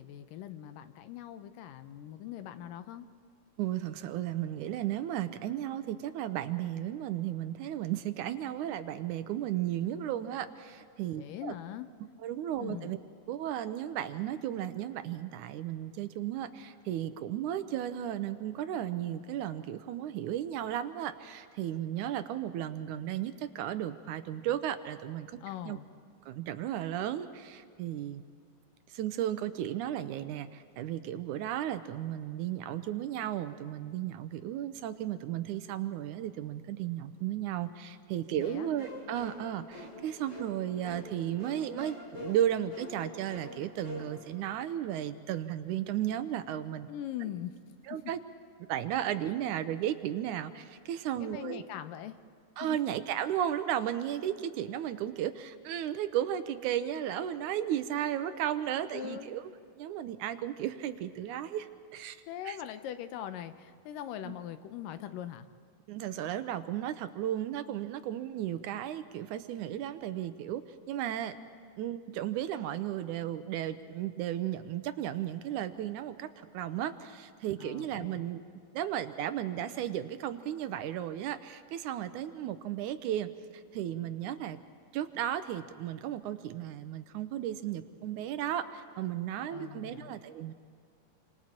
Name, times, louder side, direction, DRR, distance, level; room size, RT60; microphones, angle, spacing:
voice 1, 0.0-3.1 11.2-11.9 12.6-12.9 25.4-25.9 38.4-38.7 46.9-47.5 47.9-48.0 51.2-52.2 52.6-52.8 58.9-59.3 62.3-65.5 77.6-78.2 89.5-90.2, left 11 dB, 90° left, 10 dB, 2.6 m, -41 dB
voice 2, 3.6-11.5 12.2-13.0 13.3-25.3 25.7-25.8 26.3-28.2 28.9-46.9 47.9-48.2 48.7-51.6 52.6-59.4 59.8-62.6 64.2-64.3 65.9-70.6 70.9-71.4 71.8-76.3 76.5-78.4 78.7-83.3 83.7-84.6 84.9-90.5, right 11 dB, 75° right, 11 dB, 2.1 m, -34 dB
sound 1, 38.4-44.4, left 1 dB, 25° left, 3.2 m, -46 dB
27.5 x 26.0 x 4.4 m, 2.2 s
omnidirectional pair, 3.8 m